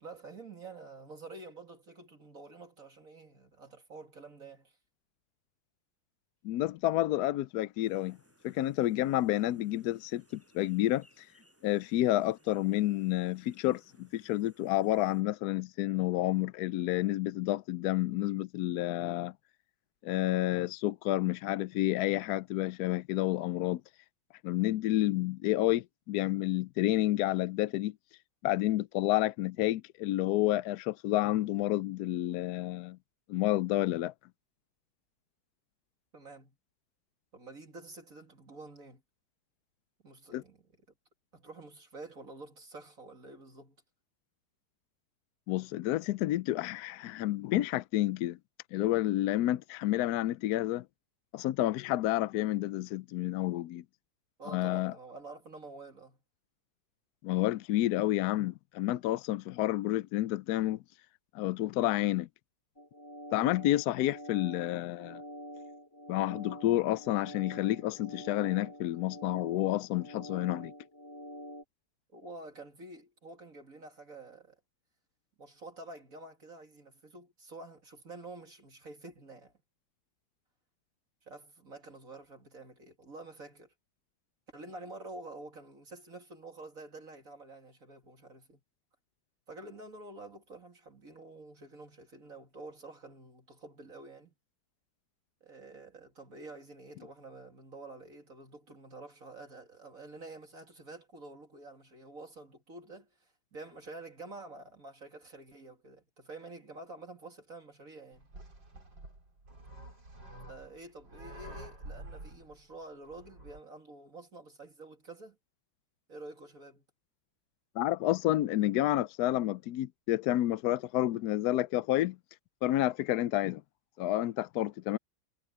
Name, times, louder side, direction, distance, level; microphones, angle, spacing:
voice 1, 0.0-4.8 36.1-36.6 37.3-39.0 40.0-40.7 41.3-43.8 54.4-56.2 72.1-74.6 75.4-79.5 81.2-83.7 84.5-88.6 89.5-94.3 95.4-108.3 110.5-115.4 116.1-116.8, right 2 dB, 45° right, 3.0 m, -49 dB
voice 2, 6.4-8.2 8.4-11.3 11.6-19.3 20.0-23.8 24.4-27.9 28.4-33.0 33.3-34.1 40.3-40.4 45.5-48.4 48.7-50.8 51.3-53.8 54.5-54.9 57.2-60.8 61.3-62.3 63.3-65.2 66.1-70.7 117.8-122.2 122.6-123.6 124.0-125.0, left 15 dB, 75° left, 0.9 m, -30 dB
sound 1, 7.8-15.2, equal, 5° right, 7.2 m, -66 dB
sound 2, 62.8-71.6, equal, 25° left, 0.4 m, -46 dB
Predator creatures, 108.1-113.6, right 1 dB, 70° right, 6.9 m, -48 dB
omnidirectional pair, 2.1 m